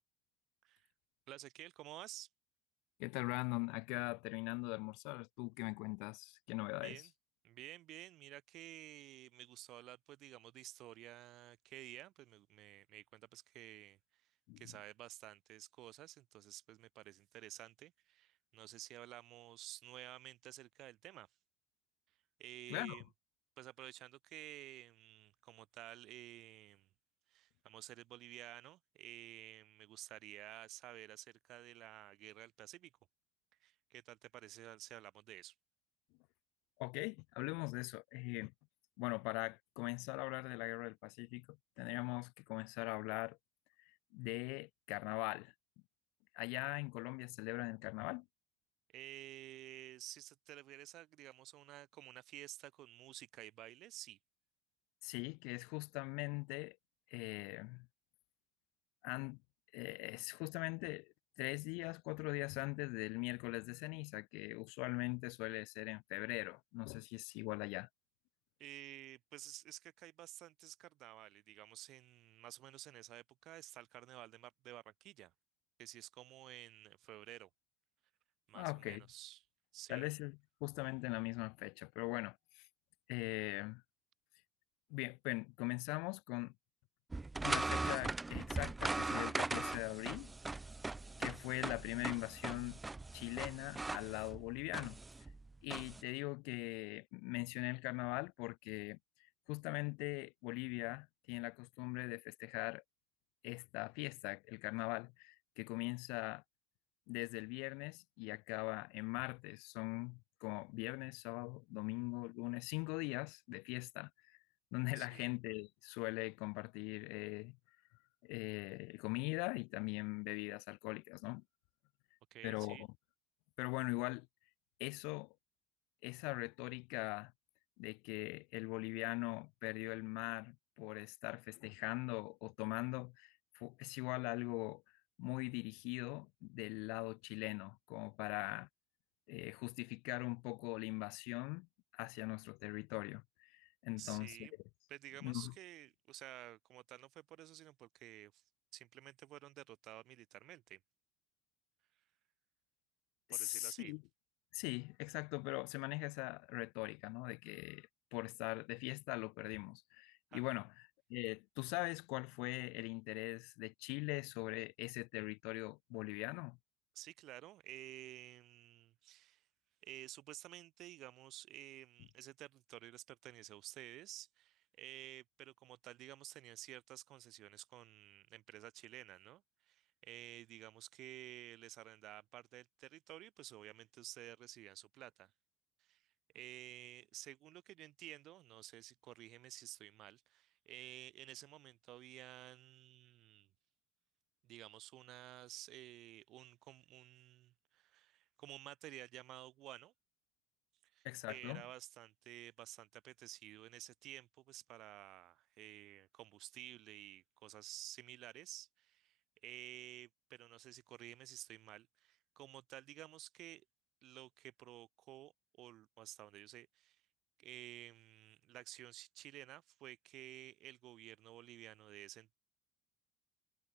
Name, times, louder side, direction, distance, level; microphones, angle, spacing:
voice 1, 1.3-2.3 6.8-7.1 7.4-14.0 14.6-21.3 22.4-23.0 23.6-26.9 27.3-32.9 33.6-35.5 48.9-54.2 68.6-75.3 75.8-77.5 78.5-79.4 79.7-80.1 115.0-115.3 122.3-122.9 144.0-144.5 144.9-148.4 148.7-150.8 153.3-153.9 160.3-160.4 167.0-169.4 169.8-185.3 185.8-186.0 186.3-193.5 194.4-199.9 200.9-209.2 209.4-213.6 214.0-215.3 215.6-217.0 217.4-222.3, right 15 dB, 50° right, 2.2 m, -53 dB
voice 2, 3.0-7.0 14.5-14.6 22.7-23.0 36.8-38.5 39.0-43.4 44.1-45.5 46.3-48.3 55.0-56.8 57.1-57.9 59.0-59.4 59.7-67.9 78.5-79.0 79.9-82.7 83.1-83.8 84.9-86.5 87.4-90.3 91.2-92.8 93.1-95.0 95.6-99.0 99.5-102.8 103.4-106.4 107.1-114.4 114.7-117.6 118.2-121.4 122.4-122.9 123.6-124.3 124.8-125.3 126.0-127.3 127.8-134.8 135.2-138.7 139.3-141.7 141.9-144.5 145.2-145.5 153.3-154.0 154.5-160.7 161.1-166.6 201.0-201.6, left 32 dB, 75° left, 0.3 m, -41 dB
sound 1, 87.1-96.0, right 3 dB, 10° right, 0.7 m, -40 dB
cardioid pair, 155°, 0 cm